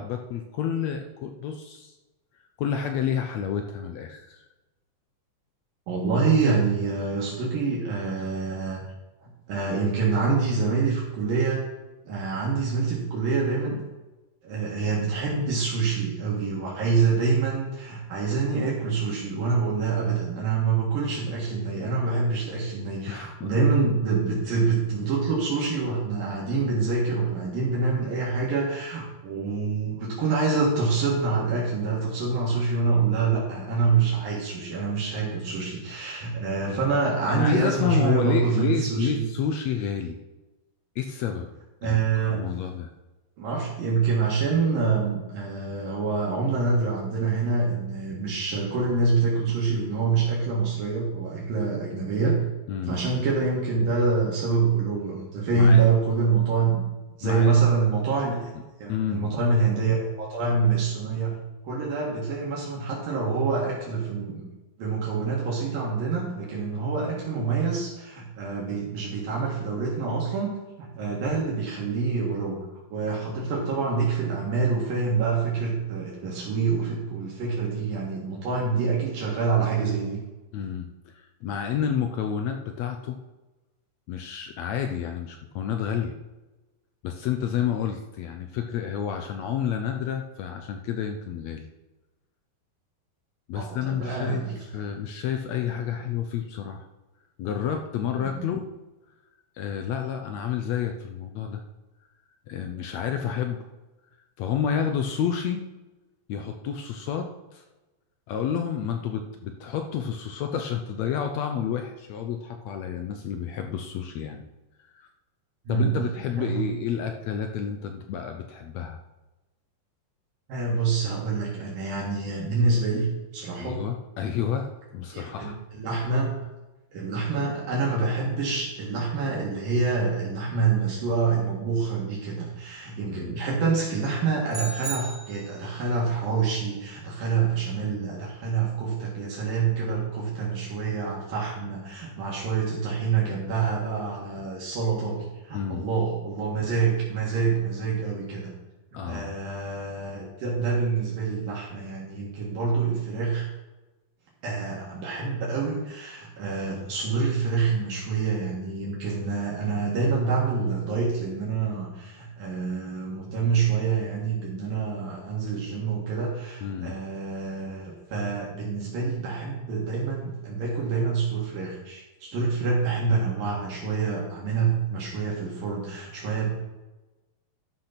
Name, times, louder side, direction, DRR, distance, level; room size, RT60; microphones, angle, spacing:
voice 1, 0.0-1.9 2.6-4.5 23.1-23.5 37.3-40.2 40.9-41.5 41.8-42.0 42.2-42.9 52.7-53.0 55.6-55.9 57.2-57.6 58.9-59.3 80.5-83.2 84.1-86.2 87.0-91.7 93.5-96.8 97.4-98.7 99.6-101.6 102.5-103.6 104.4-105.6 106.3-107.6 108.3-114.4 114.9-115.1 115.7-119.0 123.6-125.6 133.1-133.4 145.5-145.9 148.9-149.3 166.6-167.0, left 8 dB, 80° left, 5 dB, 1.6 m, -30 dB
voice 2, 5.9-8.8 9.5-11.6 12.1-13.8 14.4-39.2 41.8-42.4 43.4-52.4 52.9-56.8 57.2-58.5 58.8-61.4 61.6-64.5 64.8-72.6 72.9-80.2 93.5-94.6 98.1-98.5 115.7-116.1 116.4-116.5 120.5-123.8 125.1-126.3 126.9-148.5 148.9-153.4 154.4-176.5, right 4 dB, 80° right, -4 dB, 3.6 m, -26 dB
sound 1, 134.5-135.8, right 3 dB, 15° right, 1.4 m, -37 dB
12.0 x 6.2 x 5.9 m, 1.1 s
omnidirectional pair, 4.0 m